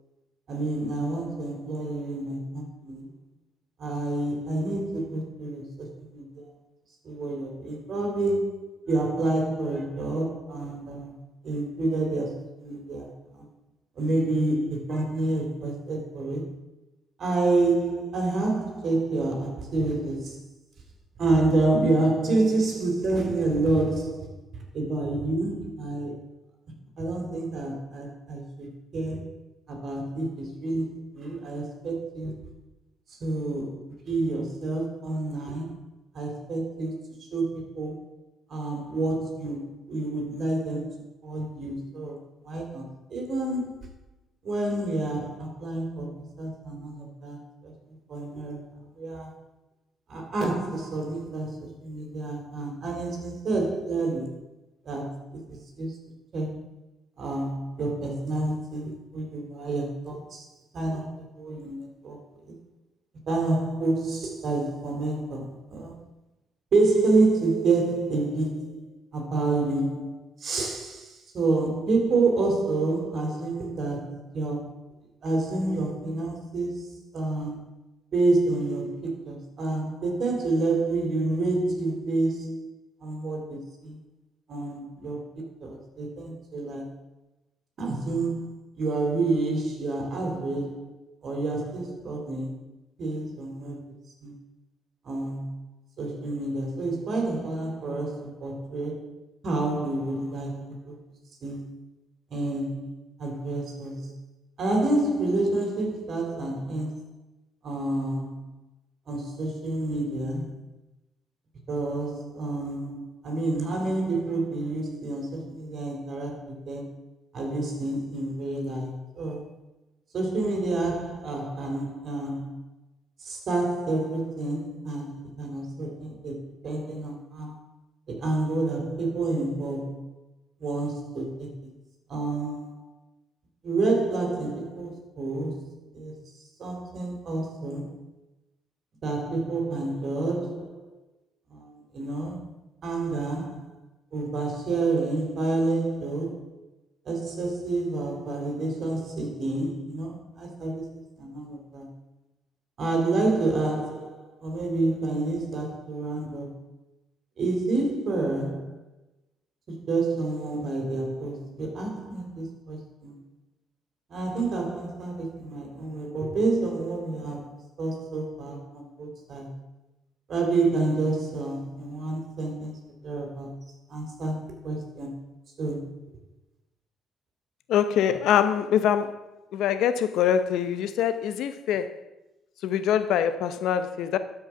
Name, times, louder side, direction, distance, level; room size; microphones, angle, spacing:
voice 1, 0.5-3.1 3.8-6.5 7.0-11.2 11.4-13.5 14.0-16.6 17.2-20.4 21.2-26.2 27.0-29.4 29.7-32.5 33.1-35.9 36.1-38.2 38.5-42.2 42.4-43.9 44.4-48.6 49.0-49.4 50.1-54.4 54.9-56.6 57.2-60.5 60.7-62.2 62.5-62.6 63.3-66.0 66.7-74.8 75.2-77.7 78.1-82.7 83.0-84.0 84.5-87.0 87.8-92.7 93.0-93.8 94.2-94.4 95.0-95.6 96.0-100.9 101.4-101.8 102.3-104.2 104.6-107.1 107.6-108.6 109.1-110.6 111.7-117.0 117.3-119.5 120.1-122.6 123.2-127.6 128.1-130.0 130.6-131.6 132.1-132.9 133.6-136.2 136.6-138.0 139.0-140.9 141.5-143.7 144.1-146.6 147.1-151.9 152.8-156.7 157.4-158.8 159.7-163.3 164.1-169.6 170.3-175.3 175.6-176.0, right 2 dB, 55° right, 3.4 m, -29 dB
voice 2, 177.7-179.2 179.5-181.9 182.6-184.2, left 9 dB, 85° left, 0.7 m, -24 dB
12.0 x 5.5 x 5.8 m
cardioid pair, 90°, 0 cm